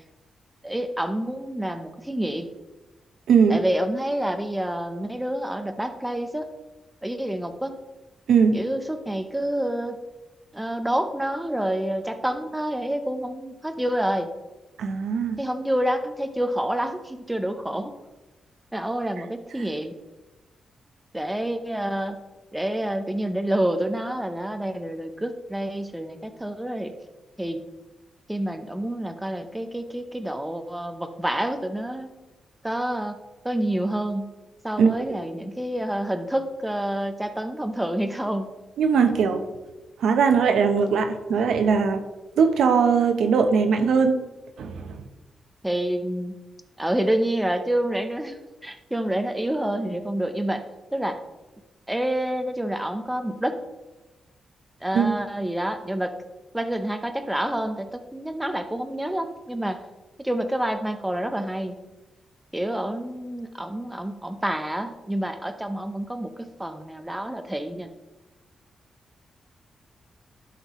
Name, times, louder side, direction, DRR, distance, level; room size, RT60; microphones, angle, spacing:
voice 1, 0.6-2.5 3.5-6.5 7.0-7.7 8.5-10.0 10.5-14.3 15.4-17.9 18.7-20.0 21.1-22.2 22.5-26.9 27.4-27.6 28.3-32.1 32.6-33.2 33.4-34.3 34.6-38.5 45.6-46.4 46.8-50.7 50.9-51.2 51.9-53.6 54.8-56.1 56.5-59.8 60.2-61.8 62.5-67.9, right 1 dB, 5° right, 7 dB, 0.7 m, -28 dB
voice 2, 3.3-3.6 8.3-8.6 14.8-15.4 34.8-34.9 38.8-39.4 40.0-42.0 42.4-44.2 44.6-45.0 54.9-55.1, right 6 dB, 90° right, 7 dB, 0.8 m, -20 dB
11.5 x 5.9 x 3.1 m, 1.1 s
cardioid pair, 115°, 0 cm